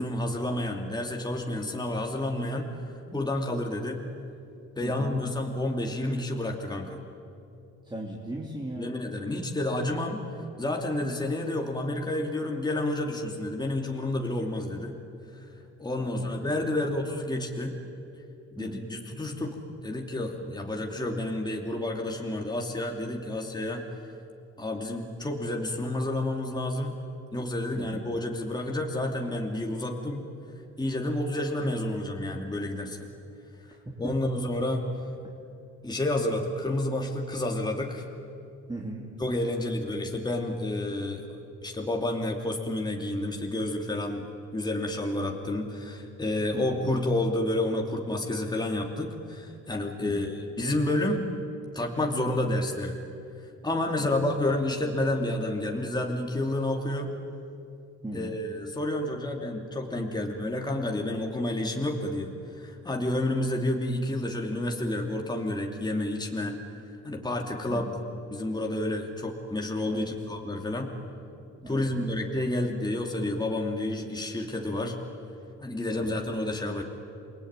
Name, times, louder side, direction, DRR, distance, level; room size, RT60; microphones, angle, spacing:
voice 1, 0.0-2.7 3.1-4.0 4.8-7.0 8.8-10.2 10.6-14.9 15.3-15.5 15.8-17.7 18.5-19.6 19.8-23.8 24.6-27.0 27.3-30.3 30.8-33.1 34.0-34.8 35.8-38.0 39.2-41.2 41.6-44.3 44.5-51.3 51.7-53.0 53.6-57.1 58.1-66.6 67.0-67.9 68.3-70.9 71.7-74.9 75.6-76.8, left 1 dB, 15° left, 1 dB, 2.9 m, -30 dB
voice 2, 4.8-5.2 7.9-9.0 16.0-16.5 18.6-18.9 27.7-28.1 38.7-39.1 46.5-46.9 50.0-50.3 54.0-54.1 58.0-58.3 67.7-67.9 69.8-70.1 71.6-72.1 75.9-76.2, right 1 dB, 15° right, -2 dB, 3.4 m, -38 dB
28.5 x 20.5 x 9.8 m, 2.6 s
cardioid pair, 90°, 30 cm